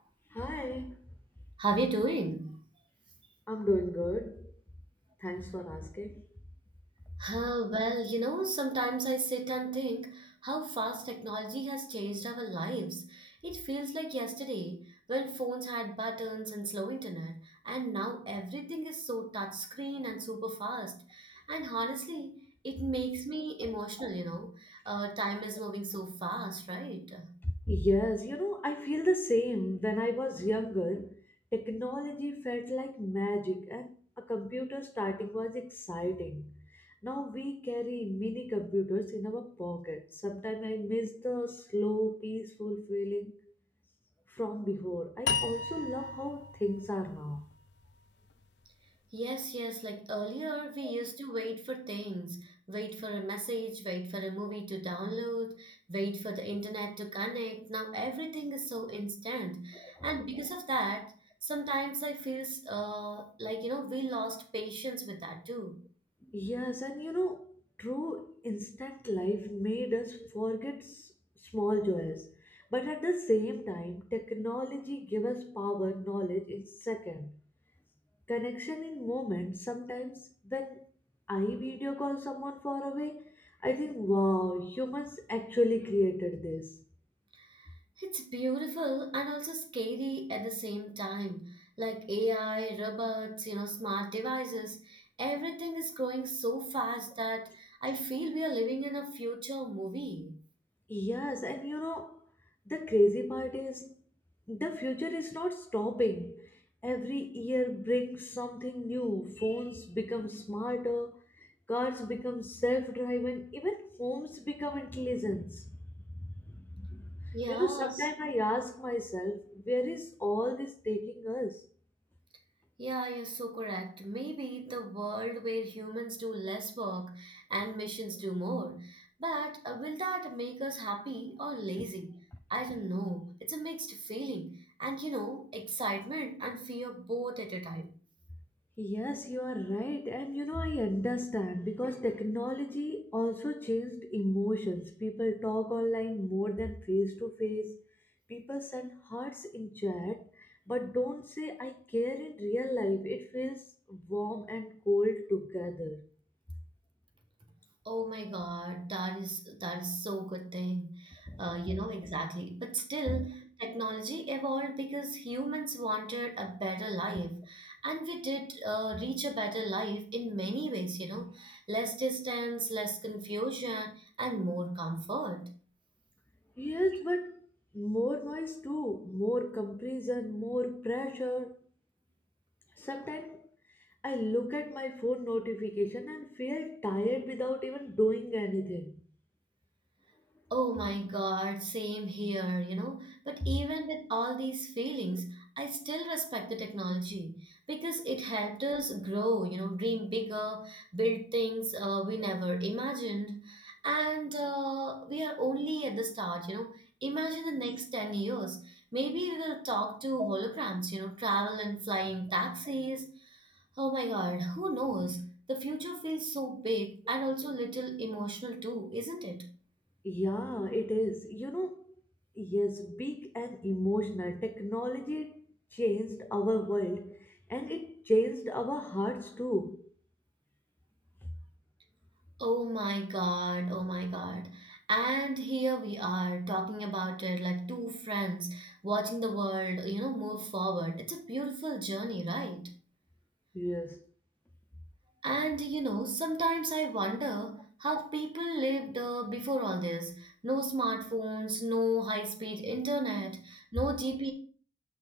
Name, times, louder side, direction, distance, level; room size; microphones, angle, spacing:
voice 1, 0.3-1.0 3.5-4.5 5.2-6.2 27.4-31.2 31.5-43.4 44.3-47.4 50.8-50.9 59.7-60.1 66.3-67.5 67.8-71.1 71.4-77.3 78.3-80.8 81.3-86.7 100.9-102.2 102.7-103.9 104.5-111.2 111.7-115.6 116.8-121.7 131.8-131.9 138.8-147.8 148.3-156.0 161.3-161.4 163.1-163.2 176.6-177.4 177.7-181.6 182.8-183.5 184.0-188.9 193.4-193.5 220.0-221.9 222.4-225.4 225.7-229.9 243.5-244.0, left 1 dB, 10° left, 0.4 m, -33 dB
voice 2, 1.6-2.6 7.2-17.4 17.6-22.4 22.6-27.3 49.1-61.1 61.4-65.8 87.4-87.5 88.0-100.3 117.3-118.1 122.8-132.1 132.5-137.9 157.8-173.9 174.2-175.4 190.5-213.1 213.8-219.4 232.4-242.7 245.2-254.3, right 1 dB, 25° right, 1.2 m, -34 dB
sound 1, 45.3-48.5, left 5 dB, 60° left, 0.5 m, -36 dB
6.1 x 5.7 x 4.4 m
head